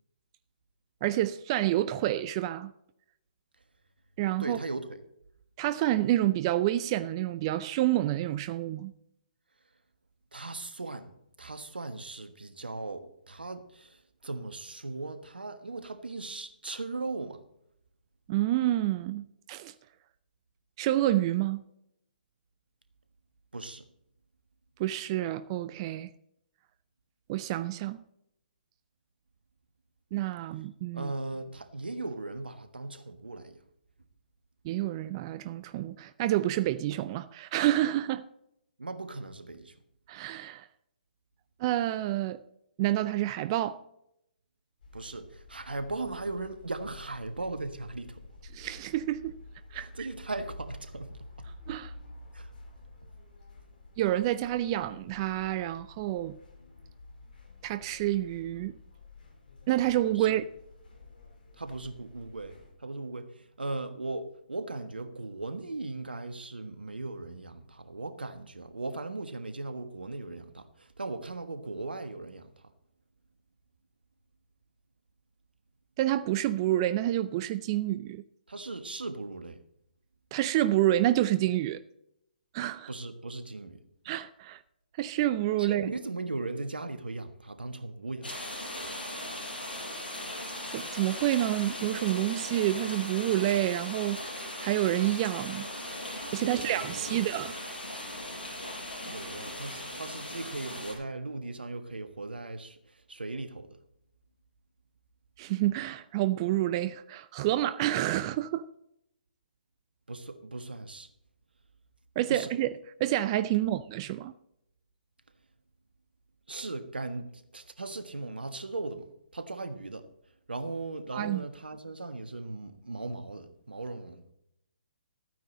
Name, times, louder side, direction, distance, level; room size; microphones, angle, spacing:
voice 1, 1.0-2.7 4.2-4.6 5.6-8.9 18.3-19.7 20.8-21.6 24.8-26.1 27.3-28.0 30.1-31.1 34.6-38.2 40.1-40.7 41.6-42.4 42.8-43.8 48.5-49.4 49.7-50.1 51.7-51.9 54.0-56.4 57.6-58.8 59.7-60.5 76.0-78.2 80.3-81.8 82.5-82.9 84.1-84.6 85.0-85.9 90.7-95.7 96.3-97.5 105.4-108.7 112.2-114.3 121.1-121.4, right 14 dB, 30° right, 0.5 m, -28 dB
voice 2, 4.4-5.0 10.3-11.1 11.4-17.4 23.5-23.9 30.9-33.6 38.8-39.7 44.9-48.3 49.7-51.5 52.3-52.5 60.1-60.4 61.6-72.7 78.5-79.6 82.9-83.8 85.6-88.3 96.4-97.2 99.0-103.8 110.1-111.1 112.3-112.5 116.5-119.0 119.3-120.0 120.5-124.2, right 2 dB, 85° right, 1.4 m, -38 dB
Allen Gardens Waterfall, 44.8-62.7, left 2 dB, 65° left, 3.7 m, -50 dB
sound 1, 88.2-100.9, left 1 dB, 85° left, 5.3 m, -38 dB
14.0 x 9.4 x 4.1 m
figure-of-eight pair, 135°, 5 cm